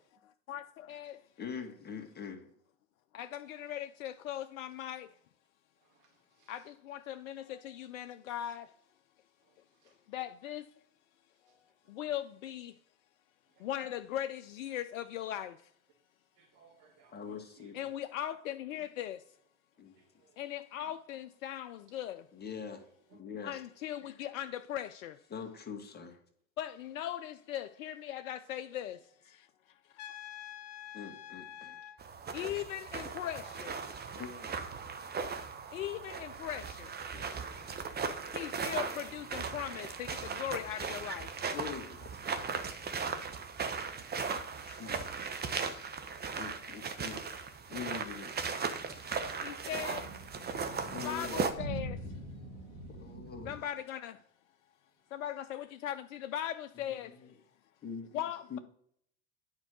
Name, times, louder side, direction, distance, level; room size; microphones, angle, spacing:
voice 1, 0.5-1.2 3.1-5.1 6.5-8.7 10.1-10.6 11.9-12.7 13.6-15.5 17.7-19.2 20.4-22.2 23.4-25.2 26.6-29.0 32.3-33.7 35.7-36.9 38.3-41.3 49.4-50.1 51.0-52.0 53.5-54.1 55.1-57.1 58.1-58.6, left 11 dB, 75° left, 0.6 m, -39 dB
voice 2, 1.4-2.5 17.1-17.9 19.8-20.0 22.3-22.9 23.1-23.6 25.3-26.2 30.9-31.8 34.1-34.9 37.1-38.1 41.5-42.2 44.7-45.3 45.6-45.9 46.4-48.5 48.9-49.2 50.4-51.4 52.9-53.7 56.7-57.3 57.8-58.2 58.5-58.6, left 6 dB, 25° left, 2.0 m, -45 dB
voice 3, 5.8-6.6 9.4-9.5 9.8-10.0 11.5-11.6 13.6-13.7 16.4-17.7 19.9-20.4 23.1-23.2 32.1-32.2 35.6-35.7 43.5-43.6 43.9-44.2, right 5 dB, 50° right, 2.4 m, -65 dB
Trumpet, 30.0-32.0, left 11 dB, 55° left, 1.1 m, -46 dB
sound 1, 32.0-51.5, right 5 dB, 25° right, 1.1 m, -38 dB
sound 2, 48.1-53.5, right 1 dB, 65° right, 3.0 m, -45 dB
9.6 x 4.6 x 6.2 m
hypercardioid pair, 90°, 40 cm